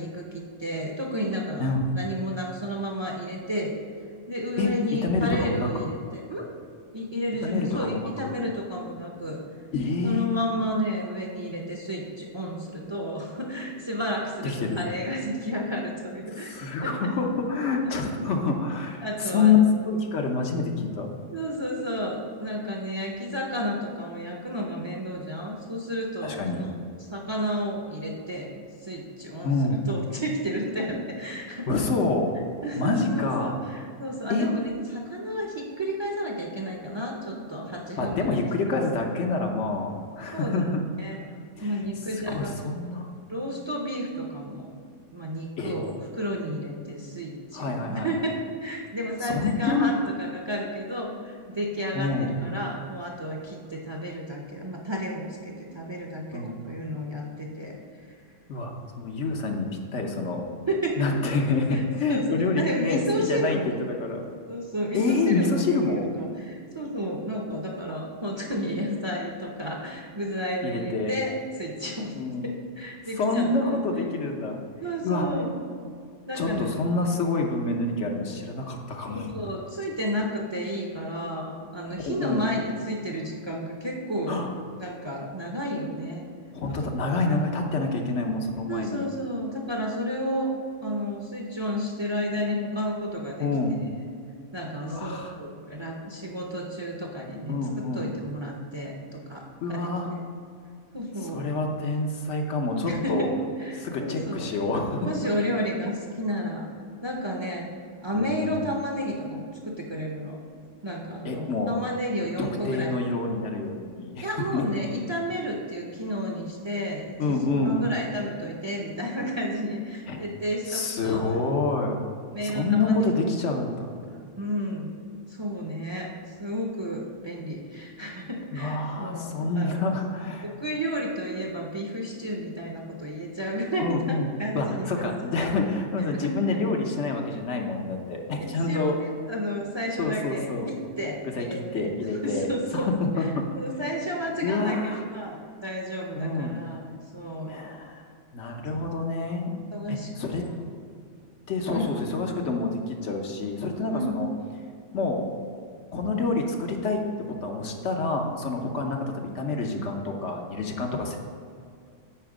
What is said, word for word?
肉切って特になんか何もなくそのまま入れて、で上にカレーを入れて入れるそう炒めるとかもなく、そのままね上に入れてスイッチオンするとしばらくするとカレーが出来上がるという。すごい。ちょっとそんなスポーティカル初めて聞いた。そうそうそう。なんかね焼き魚とかも焼くのが面倒じゃん。そうすると確かに魚を入れてスイッチオンするとできてるんだよね。嘘。マジか。そうそう。あでもね魚はひっくり返さなきゃいけないかな。ちょっとはちふん。あでもひっくり返すだけならまあ。そうですね。まあ肉じゃが、ローストビーフとかもまあ肉を袋に入れてスイッチ。はいはいはい。でもさんじかんはんとかかかるけど出来上がってるから、もうあとは切って食べるだけ、まあタレをつけて食べるだけとかいうのをやってて。うわ、そのユウさんにぴったりそのだってそれよりね好きじゃないって言ってたから。そうそう。えー、味噌汁も。そうそう。なんかだから本当に野菜とか具材を入れてスイッチを入れて。そんなことできるんだ。うわ。ちょっとそんなすごい文明の利器あるの知らなかったかも。そうついてなくていいから、あの火の前についてる時間が結構なんか長いよね。本当だ、長い、なんか立ってなきゃいけないもんその前に。そうそうそう。だからそれをあのスイッチオンしてる間に他のことができて、ね、なんかそう仕事中とかにね作っといてもらってとか。うわ。それは天才かも。ちょっとすぐチェックしよう。もしお料理が好きなら、なんかね、飴色玉ねぎとかも作ってくれるの。なんか玉ねぎをよんこぐらい。特定の色になるように。いやもうね、炒めるっていう機能にして、いちじかんぐらい炒めといてみたいな感じに徹底しておくと。すごい。そんなことできちゃうんだ。うん、そうね、すごく便利。わあ、そんな。得意料理といえばビーフシチューみたいなこと言えちゃうぐらいな感じ。まあ、そうか。自分で料理してないわけじゃないもんだって。ちゃんとあの最初だけ切って具材切って入れて。そうそう。最初間違わなければ大丈夫だから。そう。なるほどね。え、それってそうそう忙しくてもできちゃうし、それってなんかそのもう。この料理作りたいってボタンを押したら、その他なんか例えば炒める時間とか煮る時間とか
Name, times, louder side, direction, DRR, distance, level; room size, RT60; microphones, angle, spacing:
voice 1, 0.0-1.7 1.9-3.7 4.3-6.5 6.9-9.4 10.0-16.5 16.8-16.9 17.8-18.3 19.0-19.6 21.3-26.7 27.0-28.5 28.8-29.5 29.8-31.7 32.6-38.4 40.3-40.6 41.0-41.2 41.6-42.7 43.3-44.7 45.1-58.1 60.7-61.1 61.7-61.8 62.1-63.9 64.5-72.1 72.4-74.1 74.8-75.6 76.3-76.7 79.1-84.3 84.8-86.2 88.7-90.5 90.8-93.5 94.5-99.0 99.3-100.2 100.9-101.5 102.8-103.3 103.6-104.5 105.0-106.7 107.0-107.7 108.0-110.4 110.8-112.9 114.2-121.3 122.3-123.0 124.1-124.9 125.3-129.8 130.4-135.1 136.2-136.3 138.4-142.9 143.2-143.3 143.5-147.6 148.7-148.8 149.7-150.1 150.4-150.7 151.7-152.0 153.9-154.2, equal, 25° right, -1 dB, 0.7 m, -32 dB
voice 2, 4.6-5.7 7.4-8.3 9.7-10.2 14.4-14.8 16.3-19.6 19.9-21.1 26.2-26.6 29.4-29.9 31.7-32.4 32.7-33.6 34.3-34.5 38.0-41.2 41.6-41.7 42.3-43.1 45.6-45.8 47.5-48.1 49.2-49.9 51.9-52.3 56.3-56.6 58.5-59.7 59.9-60.5 61.0-64.3 64.9-66.1 70.6-71.1 72.1-72.6 73.2-74.6 75.0-75.2 76.3-79.3 82.1-82.4 84.3-84.5 86.5-89.1 93.4-93.8 94.8-95.4 97.5-98.1 99.6-100.1 101.2-103.3 103.7-105.1 108.2-108.6 111.2-111.8 112.4-114.2 114.5-115.0 117.2-117.9 120.1-120.2 120.7-121.9 122.4-123.9 128.5-130.6 133.8-134.3 134.5-139.0 140.0-140.7 141.3-141.4 141.7-143.5 144.4-145.0 146.1-146.6 147.5-148.0 148.3-149.5 149.9-150.4 151.5-154.3 154.9-155.2 155.9-161.3, left 3 dB, 70° left, 2 dB, 1.1 m, -27 dB
9.1 x 4.4 x 4.9 m, 2.3 s
omnidirectional pair, 1.3 m